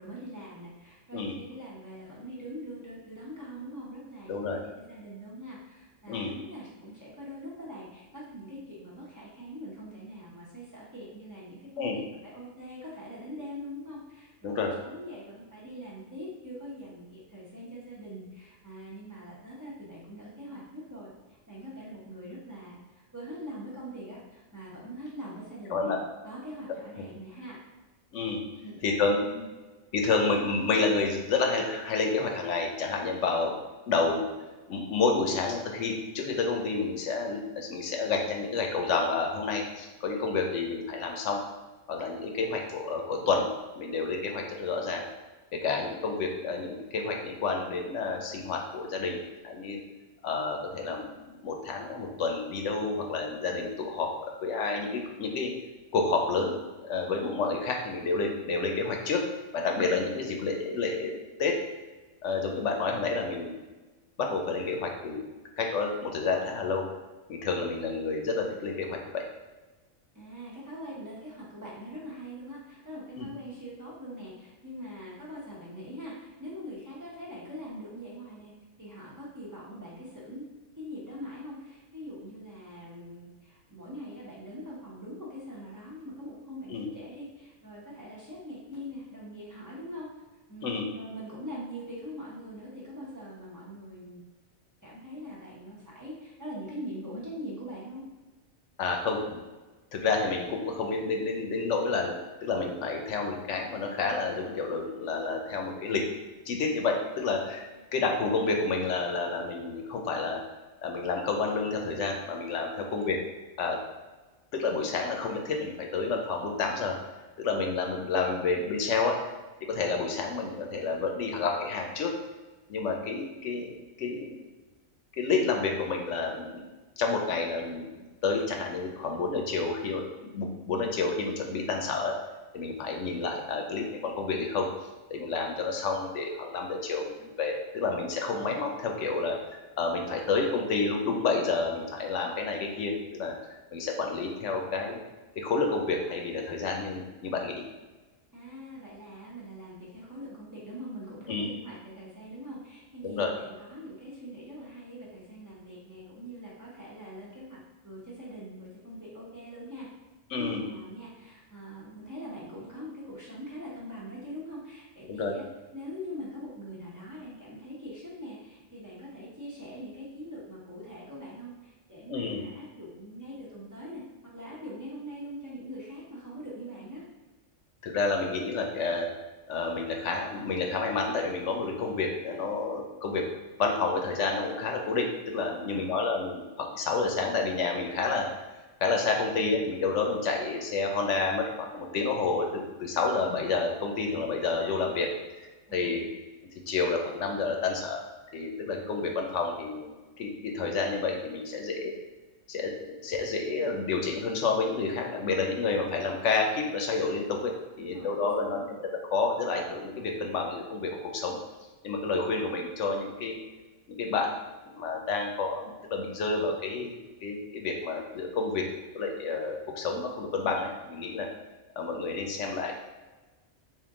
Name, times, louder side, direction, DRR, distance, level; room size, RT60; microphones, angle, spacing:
voice 1, 0.0-22.8 23.1-26.0 26.2-27.6 28.6-28.8 29.2-29.5 70.1-78.5 78.8-80.5 80.8-90.1 90.5-94.2 94.8-98.0 107.7-107.8 112.8-113.2 148.3-157.6 157.8-159.9 160.4-165.5 165.7-174.0 174.3-177.0 185.5-186.1 190.2-190.5 195.7-196.0 207.8-208.1 208.4-208.8, equal, 20° right, -7 dB, 0.7 m, -42 dB
voice 2, 4.3-4.6 6.1-6.3 11.8-12.0 14.4-14.7 25.7-26.0 27.0-27.1 28.1-28.4 28.8-29.2 29.9-33.5 33.9-34.3 34.7-41.4 41.9-45.0 45.5-49.8 50.2-51.1 51.4-55.5 55.9-59.2 59.5-61.1 61.4-61.6 62.2-63.6 64.2-65.2 65.6-66.8 67.3-69.2 73.2-73.3 86.7-86.9 90.6-90.8 98.8-99.4 99.9-102.1 102.4-106.0 106.5-107.6 107.9-110.4 110.8-113.2 113.6-113.8 114.5-117.0 117.4-119.2 119.7-122.1 122.7-123.7 124.0-124.3 125.2-126.6 127.0-127.9 128.2-132.2 132.5-134.7 135.1-139.4 139.8-143.3 143.7-145.0 145.4-147.6 151.3-151.5 153.0-153.3 160.3-160.6 165.1-165.4 172.1-172.4 177.8-179.1 179.5-183.2 183.6-188.3 188.8-195.1 195.7-196.1 196.7-198.0 198.3-199.9 200.2-201.9 202.5-208.8 209.1-211.4 211.8-213.4 213.9-214.3 214.7-218.7 218.9-221.3 221.8-222.7, left 4 dB, 80° left, 2 dB, 0.9 m, -29 dB
3.6 x 2.5 x 3.6 m, 1.2 s
omnidirectional pair, 1.2 m